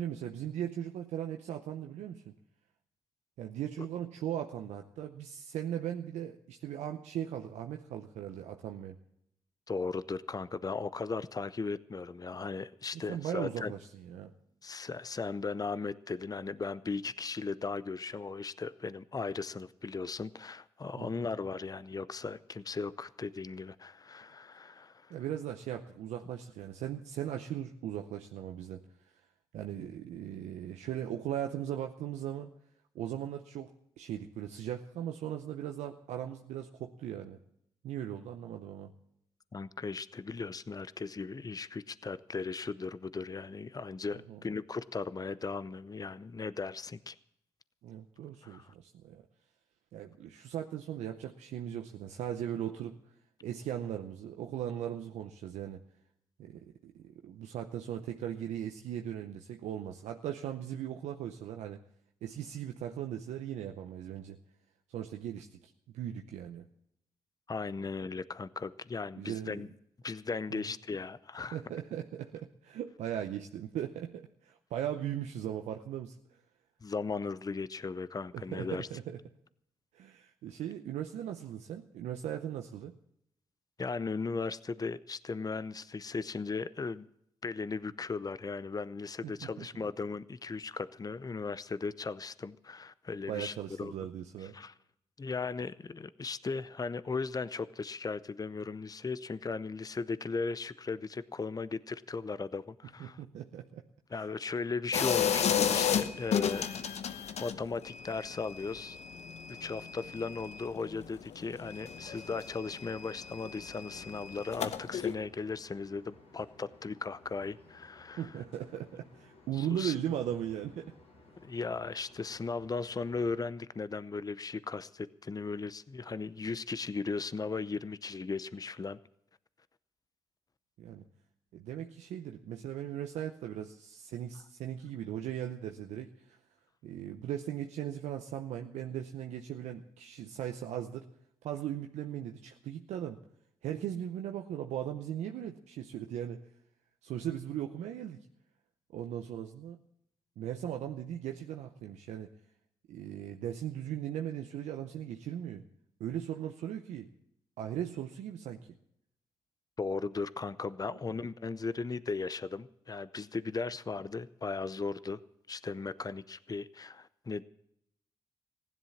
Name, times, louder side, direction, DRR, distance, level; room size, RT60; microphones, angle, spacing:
voice 1, 0.0-2.3 3.4-9.0 12.9-14.3 20.9-21.2 25.1-29.1 29.5-32.5 32.9-37.4 37.8-38.9 44.3-44.4 47.8-49.2 49.9-53.0 53.4-55.8 56.4-61.8 62.2-64.4 64.9-66.6 69.1-69.6 70.5-70.6 71.5-76.2 78.3-79.2 79.9-82.9 89.2-89.7 93.3-94.6 103.0-103.8 104.1-104.3 118.2-120.9 130.8-131.1 131.5-136.4 136.8-141.0 141.4-143.2 143.6-146.4 147.0-148.2 148.9-149.8 150.4-152.3 152.9-155.6 156.0-157.1 157.6-158.6, right 10 dB, 85° right, 5 dB, 0.7 m, -38 dB
voice 2, 9.7-13.7 14.6-25.1 39.5-47.2 48.4-48.7 67.5-69.7 70.0-71.6 76.8-78.9 83.8-87.1 87.4-93.9 94.4-94.7 95.2-103.2 104.1-106.6 107.4-109.0 109.5-118.3 119.6-119.9 121.4-129.0 159.8-165.2 165.5-167.4, left 4 dB, 35° left, 16 dB, 0.7 m, -37 dB
sound 1, 104.9-107.6 107.9-111.1 111.3-115.1, left 8 dB, 70° left, 1.0 m, -33 dB
sound 2, 111.5-123.4, left 2 dB, 85° left, 6.0 m, -59 dB
15.5 x 11.0 x 7.2 m, 0.74 s
supercardioid pair, 45°, 11 cm